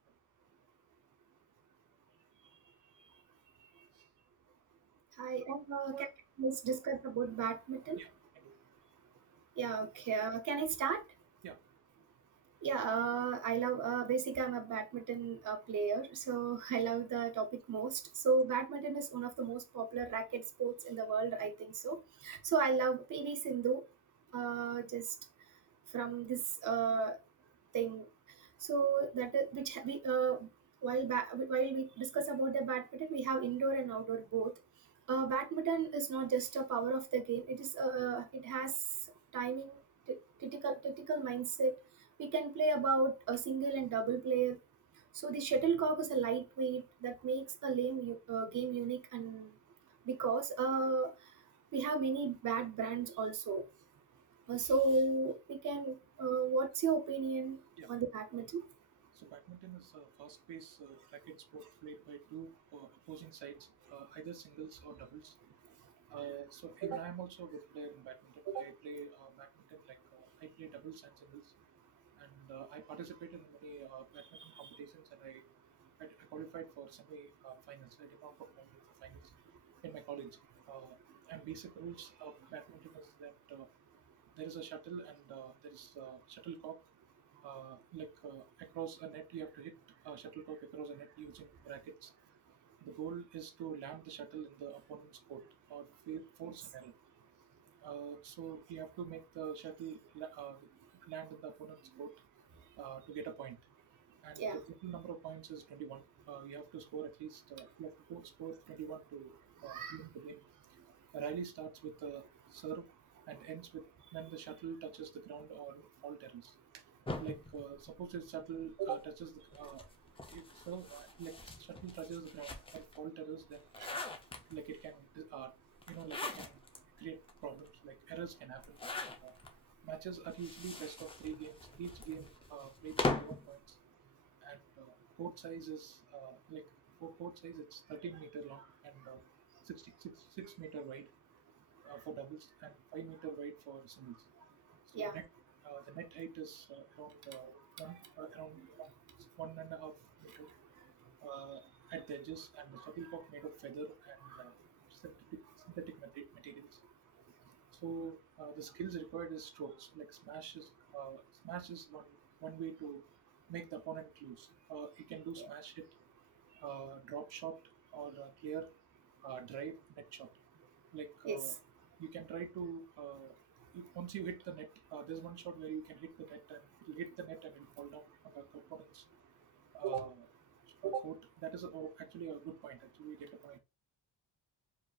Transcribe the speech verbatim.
Hi, uh, can we please discuss about badminton? Yeah, Yeah, okay. Uh, can I start? yeah, Yeah, uh, I love, uh, basically, I'm a badminton uh, player, so I love the topic most. So, badminton is one of the most popular racket sports in the world, I think so. So, I love P V Sindhu, uh, just from this uh, thing. So, that is- which we, uh, while, ba- while we discuss about the badminton, we have indoor and outdoor both. Uh, badminton is not just a power of the game; it is uh, it has timing, t- critical, critical mindset. We can play about a single and double player. So the shuttlecock is a lightweight that makes a lame u- uh, game unique, and because uh, we have many bad brands also. Uh, so we can. Uh, what's your opinion yeah. on the badminton? So badminton is a fast-paced uh, racket sport played by two uh, opposing sides, uh, either singles or doubles. Uh, so even I am also a good player in badminton. I play uh, badminton like uh, I play doubles and singles, and uh, I participated in many uh, badminton competitions, and I I, I qualified for semi-finals. I did not qualify for finals in my college. Uh, and basic rules of badminton is that uh, there is a shuttle and uh, there is a shuttlecock. Uh, like uh, across a net, you have to hit a shuttlecock across a net using rackets. The goal is to land the shuttle in the opponent's court or fe- force an Yes. error. Uh, so you have to make the shuttle la- uh, land in the opponent's court uh, to get a point. And Yeah. the total number of points is twenty-one. Uh, you have to score at least, uh, you have to go- score twenty-one to uh, win the game. A rally starts with a serve and ends with when the shuttle touches the ground on all terrains. Like uh, suppose the shuttle uh, touches the uh, if so uh, like shuttle touches the ground or fall terrace, then like it can uh, you know like it can create problems, like errors can happen. uh, Matches are usually best of three games, each game uh, played for eleven points, and uh, court size is uh, like for court size it's thirteen meter long and uh, sixty-six six meter wide uh, for doubles and five meter wide for singles. So Yeah. net uh, the net height is uh, around uh, one uh, around one one and a half meter uh, at the edges, and the shuttlecock made of feather and uh, synthetic, synthetic mate- materials. So uh, the skills required is strokes. Like smash is uh, smash is one one way to make the opponent lose. Uh, you can do smash hit, uh, drop shot, or uh, clear, uh, drive, net shot. Like uh, Yes. you can try to uh, if, once you hit the net, uh, there's one shot where you can hit the net and it'll hit the net and it'll fall down on the opponent's uh, uh, court. That is a, oh, actually a good point. Actually, we get a point.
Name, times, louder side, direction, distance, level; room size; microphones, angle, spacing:
voice 1, 5.2-5.9 6.4-8.0 9.6-11.0 12.6-21.5 21.8-23.8 24.3-25.0 25.9-27.2 27.7-28.0 28.7-30.4 30.8-34.5 35.1-38.7 39.3-39.8 40.4-41.7 42.2-44.6 45.2-49.5 50.1-51.1 51.7-53.6 54.5-57.6 57.9-58.6 104.4-104.6 109.7-110.0 144.9-145.1 171.3-171.4, right 5 dB, 45° right, 0.7 m, -34 dB
voice 2, 8.0-8.5 11.4-11.6 57.8-57.9 59.2-65.3 66.1-71.5 72.2-75.5 76.0-78.7 79.0-79.2 79.8-80.4 80.7-81.0 81.2-83.7 84.4-86.8 87.4-89.7 90.0-92.1 92.8-95.4 95.7-96.9 97.8-100.6 101.1-102.1 102.8-103.6 104.2-109.3 109.6-110.4 111.1-112.2 112.5-112.8 113.3-113.9 114.1-116.8 117.2-119.8 120.3-123.6 124.5-125.5 125.9-126.6 127.0-129.3 129.8-133.8 134.4-136.6 137.0-139.2 139.6-141.1 141.8-144.2 145.0-145.2 145.6-148.9 149.4-149.9 150.2-150.5 151.2-154.5 154.9-155.4 155.7-156.8 157.8-162.2 162.4-163.0 163.5-165.9 166.6-167.6 167.9-168.7 169.2-170.3 170.9-171.5 172.0-173.3 173.7-176.6 176.9-179.0 179.7-180.3 180.8-183.6, right 8 dB, 80° right, 0.8 m, -46 dB
sound 1, 117.1-118.7 119.5-123.0 123.4-124.8 125.8-126.8 127.3-127.4 127.6-127.7 128.6-129.5 130.2-133.5, left 2 dB, 15° left, 0.6 m, -41 dB
4.7 x 3.0 x 2.4 m
cardioid pair, 115°, 42 cm